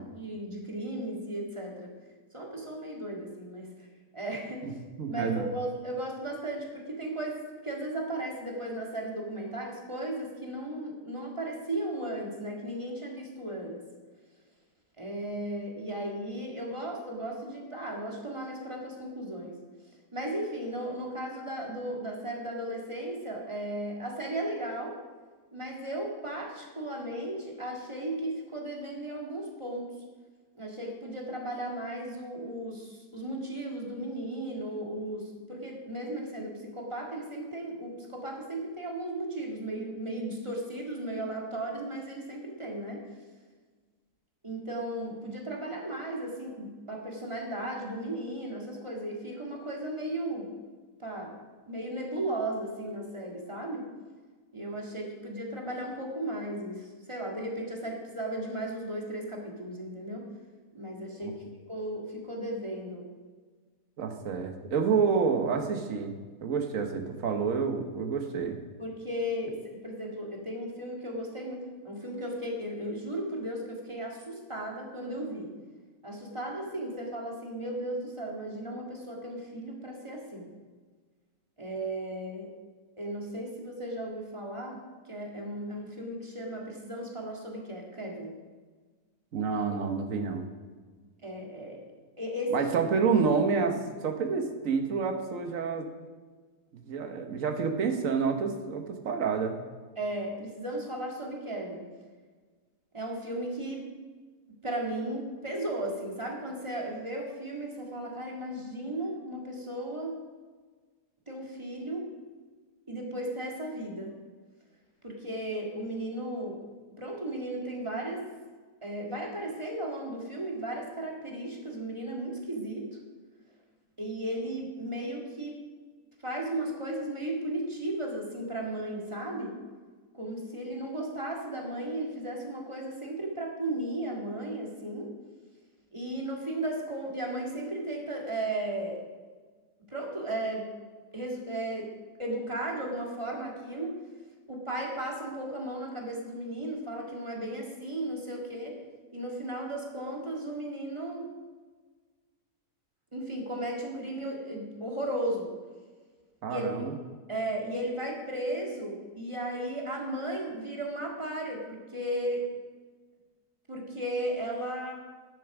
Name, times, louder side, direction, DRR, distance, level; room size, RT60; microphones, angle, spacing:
voice 1, 0.0-1.9 2.3-3.9 4.1-4.6 5.1-13.8 15.0-19.6 20.1-25.0 25.5-29.9 30.6-43.0 44.4-50.5 51.0-51.4 51.7-53.9 54.5-60.3 60.7-63.0 68.8-75.5 76.0-80.5 81.6-82.5 83.0-84.8 85.0-88.3 91.2-91.8 92.2-92.6 100.0-101.9 102.9-103.8 104.6-110.2 111.3-112.1 112.9-114.2 115.0-116.6 117.0-118.3 118.8-123.0 124.0-125.6 126.2-129.5 130.1-135.1 135.9-139.0 139.9-140.7 141.1-141.9 142.2-144.0 144.5-148.8 149.1-151.3 153.1-155.5 156.5-156.9 157.3-162.5 163.7-164.9, right 1 dB, 20° right, -1 dB, 2.0 m, -35 dB
voice 2, 5.0-5.5 61.2-61.3 64.0-66.1 66.4-68.6 89.3-90.5 92.5-95.9 96.7-99.6 156.4-156.9, right 5 dB, 60° right, 5 dB, 1.5 m, -28 dB
12.5 x 7.0 x 6.0 m, 1.4 s
omnidirectional pair, 1.6 m